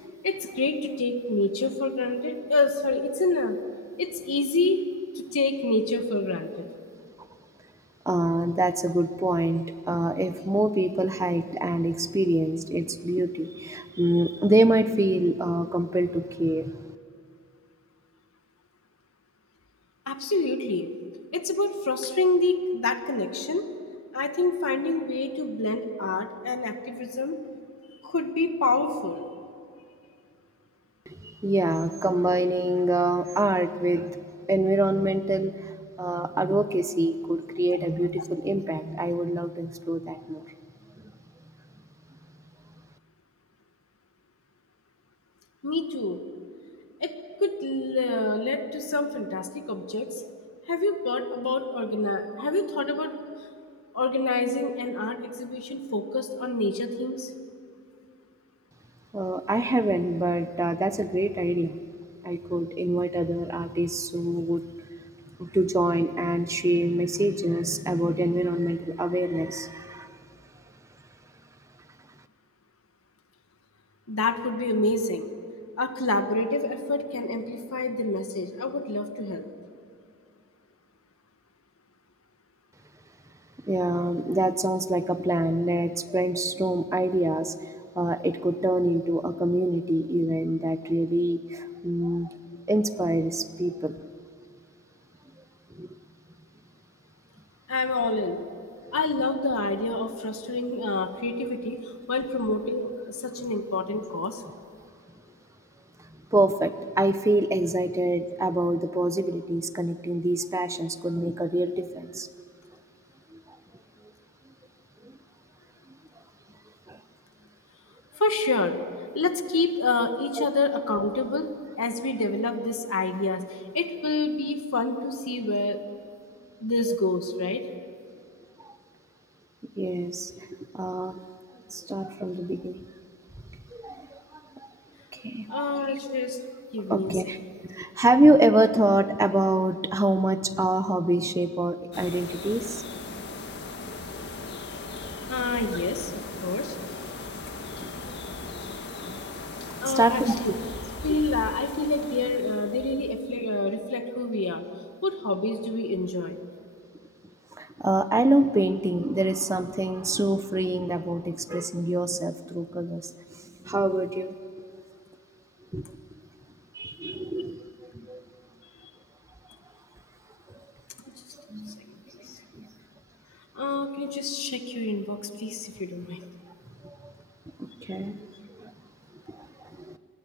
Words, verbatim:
It's great to take nature for granted. Uh, sorry, it's in a, it's easy to take nature for granted. Uh, that's a good point. Uh, if more people hiked and experienced its beauty, mm, they might feel uh, compelled to care. Absolutely. It's about fostering the, that connection. I think finding a way to blend art and activism could be powerful. Yeah, combining uh, art with environmental uh, advocacy could create a beautiful impact. I would love to explore that more. Me too. It could uh, lead to some fantastic objects. Have you thought about organi- Have you thought about organizing an art exhibition focused on nature themes? Uh, I haven't, but uh, that's a great idea. I could invite other artists who would to join and share messages about environmental awareness. That would be amazing. A collaborative effort can amplify the message. I would love to help. Yeah, that sounds like a plan. Let's brainstorm ideas. Uh, it could turn into a community event that really mm, inspires people. I'm all in. I love the idea of fostering uh, creativity while promoting such an important cause. Perfect. I feel excited about the possibilities connecting these passions could make a real difference. For sure. Let's keep uh, each other accountable as we develop these ideas. It will be fun to see where this goes, right? Yes. Uh, start from the beginning. Okay. Uh, just give me a Okay. second. Have you ever thought about how much our hobbies shape our identities? Ah, yes, of course. Uh, Start from the Actually, feel uh, I feel like they are uh, they really affect, uh, reflect who we are. What hobbies do we enjoy? uh, I love painting. There is something so freeing about expressing yourself through colors. How about you? Just a second, please. Uh, can you just check your inbox, please, if you don't mind? Okay.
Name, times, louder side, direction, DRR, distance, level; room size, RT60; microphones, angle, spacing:
voice 1, 0.2-3.6 4.0-4.8 5.2-6.7 20.1-20.9 21.3-23.7 24.1-27.4 28.0-29.2 45.6-46.2 47.0-47.1 47.4-50.1 50.7-53.1 53.9-57.3 74.1-75.3 75.8-79.4 97.7-98.4 98.9-104.4 118.2-118.8 119.1-121.5 121.8-125.8 126.6-127.6 135.5-136.4 136.7-137.1 145.3-146.1 146.4-146.7 149.8-150.5 151.0-154.6 155.0-156.4 171.8-172.0 172.2-172.4 173.6-176.2, left 2 dB, 90° left, 7 dB, 1.8 m, -27 dB
voice 2, 8.1-16.7 31.1-34.2 34.5-40.5 59.1-61.8 62.2-64.6 65.4-70.1 83.6-87.5 88.0-92.3 92.7-94.0 95.7-95.9 106.1-112.3 113.3-113.6 115.0-115.1 116.9-117.0 120.4-120.5 128.6-128.8 129.8-130.5 130.7-131.3 131.7-132.8 133.7-134.7 135.1-135.8 136.9-137.4 137.7-142.8 147.7-148.1 149.0-149.2 149.8-150.3 157.6-164.3 165.7-165.9 166.7-168.2 170.5-170.6 171.5-171.7 172.5-172.7 176.8-177.1 177.6-178.7 179.3-180.0, right 1 dB, 15° right, 11 dB, 0.7 m, -26 dB
sound 1, 141.9-153.5, left 3 dB, 50° left, 1.9 m, -38 dB
26.0 x 21.5 x 7.1 m, 2.5 s
head